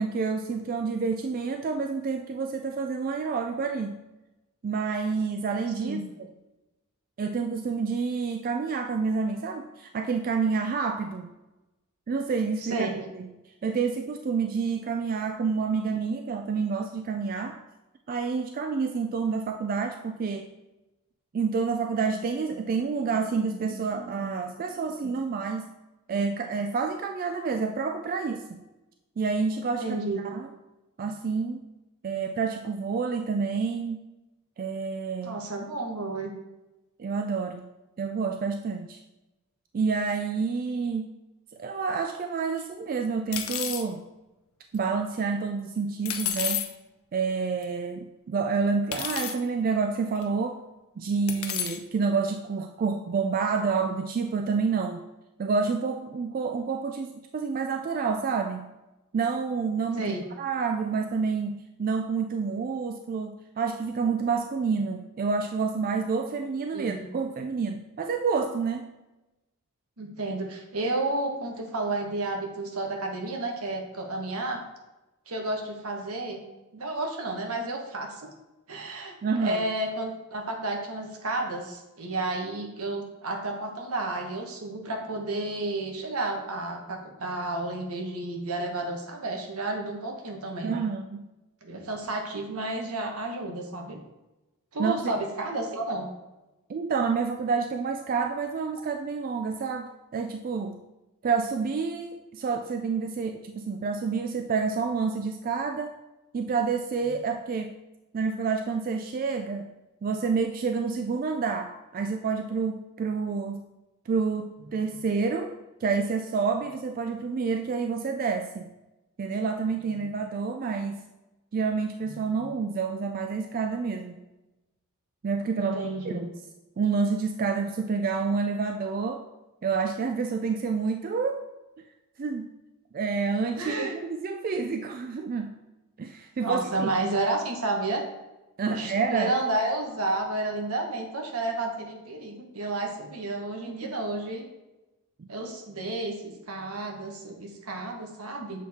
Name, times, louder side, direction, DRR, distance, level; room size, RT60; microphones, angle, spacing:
voice 1, 0.0-4.0 4.6-6.0 7.2-11.3 12.1-12.9 13.2-13.3 13.6-17.6 18.1-20.5 21.3-25.7 26.1-28.6 29.2-30.0 30.2-30.5 31.0-31.7 32.0-34.0 34.6-35.4 37.0-37.7 38.0-39.0 39.7-41.1 41.6-44.0 44.7-46.7 47.1-50.6 51.0-55.0 55.4-58.7 59.1-68.9 79.2-79.6 90.6-91.3 94.8-95.1 96.7-100.8 101.2-106.0 106.3-107.8 108.1-109.7 110.0-113.7 114.1-118.7 119.2-121.0 121.5-124.2 125.2-125.8 126.0-126.3 126.8-129.2 129.6-131.4 132.2-132.5 132.9-135.6 136.0-136.9 138.6-139.3 143.8-143.9 145.2-145.3, right 5 dB, 40° right, 5 dB, 0.3 m, -28 dB
voice 2, 12.6-13.0 29.8-30.2 35.2-36.3 60.0-60.2 66.7-67.1 70.0-74.6 75.3-76.4 76.7-78.3 78.7-90.7 91.6-94.0 94.7-96.1 120.0-120.1 122.0-122.5 125.6-126.2 133.5-133.9 136.4-138.0 138.7-144.4 145.3-148.6, right 2 dB, 75° right, 2 dB, 1.2 m, -31 dB
sound 1, 42.6-42.7 43.3-43.8 46.0-46.7 47.6-47.7 48.9-49.4 50.2-50.3 51.3-51.8, left 9 dB, 70° left, 0.6 m, -30 dB
7.2 x 4.4 x 3.5 m, 1.0 s
head